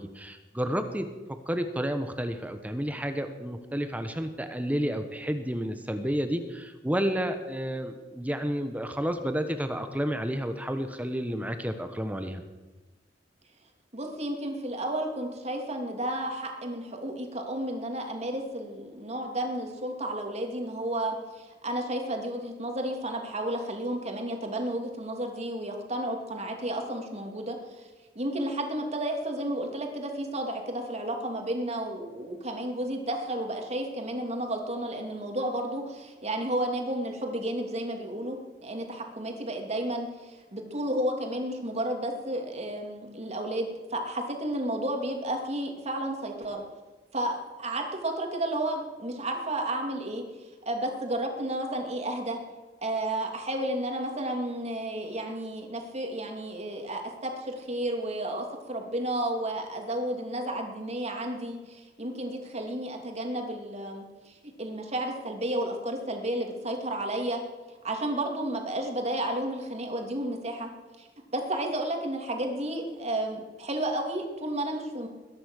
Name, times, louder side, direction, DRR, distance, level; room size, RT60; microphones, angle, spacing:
voice 1, 0.0-12.4, equal, 10° right, 8 dB, 1.0 m, -31 dB
voice 2, 13.9-27.8 28.1-38.4 38.6-46.6 47.1-50.2 50.6-52.4 52.8-67.4 67.7-70.7 71.0-71.1 71.3-75.1, right 1 dB, 40° right, 2 dB, 2.8 m, -32 dB
21.5 x 10.5 x 6.5 m, 1.2 s
head